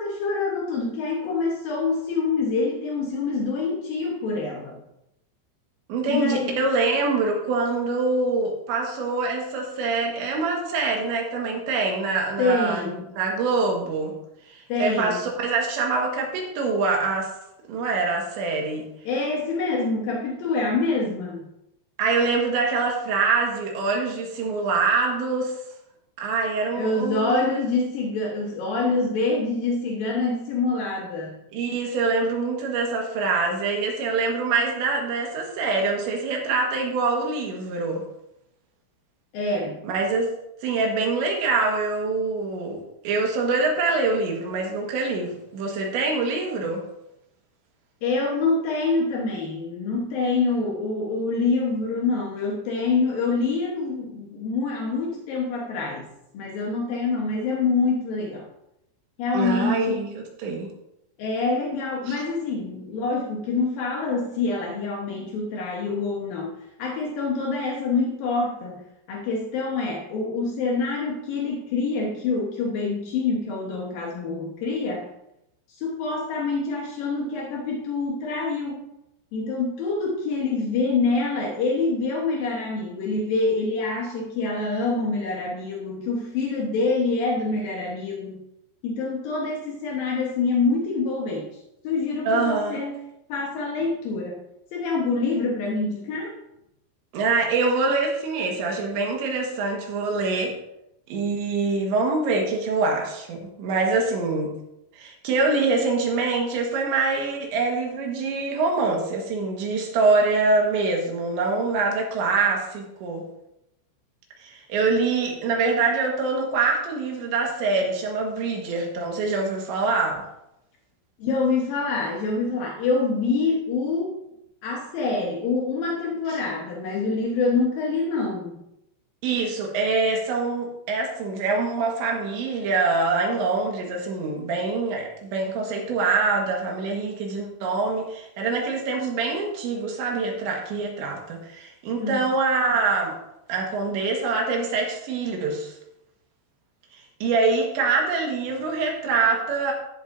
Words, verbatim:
chorando tudo, que aí começou os ciúmes, ele tem um ciúmes doentio por ela. E Entendi. aí Eu lembro quando passou essa série, é uma série, né, que também tem na na tem, na Globo, que aí passou, tem. mas acho que chamava Capitu, a a não era a série. É esse mesmo, Capitu, é a mesma. Aí eu lembro daquela frase: "Olhos dissimulados". Ai, era um Os um olhos de cigana, os olhos verdes de cigana dissimulada. Isso, eu lembro muito dessa frase. Aí, assim, eu lembro mais da dessa série, eu não sei se retrata igual o livro, É, mas, assim, é bem legal. Eu eu sou doida pra ler o livro, mas nunca li. Você tem o livro? eu não tenho também, não tenho o, o livro, não. Eu tenho, eu li mu- há muito tempo atrás, mas eu não tenho, não. Mas é muito legal. Ai, Realmente eu tenho. é legal, mas assim, lógico que não fala se ela realmente o traiu ou não. A questão toda é essa, não importa. A questão é o, o cenário que ele cria, que o, que o Bentinho, que é o Dom Casmurro, cria, supostamente achando que a Capitu o traiu. Então, tudo que ele vê nela, ele vê o melhor amigo, ele vê, ele acha que ela ama o melhor amigo, que o filho dele é do melhor amigo. Então, todo esse cenário assim é muito envolvente. Sugiro que Aham. você faça a leitura. Você tem algum livro para me indicar? Ah, eu vou ler sim esse, eu achei bem interessante, vou ler e vamos ver o que que eu acho. Mas assim, que eu li recentemente foi mais é livro de romance, assim, de história mesmo, não nada clássico. Eu li, na verdade, eu tô no quarto livro da série, chama Bridgerton, você já ouviu falar? Já ouvi falar, já ouvi falar. Eu vi o, a série, o- uma temporada, mas o livro eu nunca li, não. Isso, é, são, é assim, é uma família lá em Londres, assim, bem, bem conceituada, família rica de nome. Era naqueles tempos bem antigos, sabe, retra- que retrata. Então Hum. a, a condessa lá teve sete filhos. E aí cada livro retrata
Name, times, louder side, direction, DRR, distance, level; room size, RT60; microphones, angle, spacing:
voice 1, 0.0-4.8 5.9-6.6 12.4-13.1 14.7-15.2 19.0-21.5 26.7-31.4 39.3-39.8 48.0-56.1 56.3-58.5 59.2-60.1 61.2-75.1 75.7-78.8 79.3-88.4 88.8-91.5 91.8-93.0 93.3-94.4 94.7-96.4 121.2-124.1 124.6-128.6 142.0-142.2, left 3 dB, 85° left, -1 dB, 2.0 m, -26 dB
voice 2, 5.9-12.9 13.2-14.2 14.5-17.3 17.7-18.8 22.0-25.6 26.2-27.6 31.5-38.0 39.8-40.3 40.6-46.8 59.3-60.1 60.4-60.7 62.1-62.2 92.3-92.8 97.1-100.5 101.1-104.5 104.9-113.3 114.4-120.3 126.3-126.4 129.2-143.2 143.5-145.8 146.9-149.7, right 3 dB, 70° right, 1 dB, 3.5 m, -24 dB
16.5 x 7.3 x 2.6 m, 0.85 s
omnidirectional pair, 6.0 m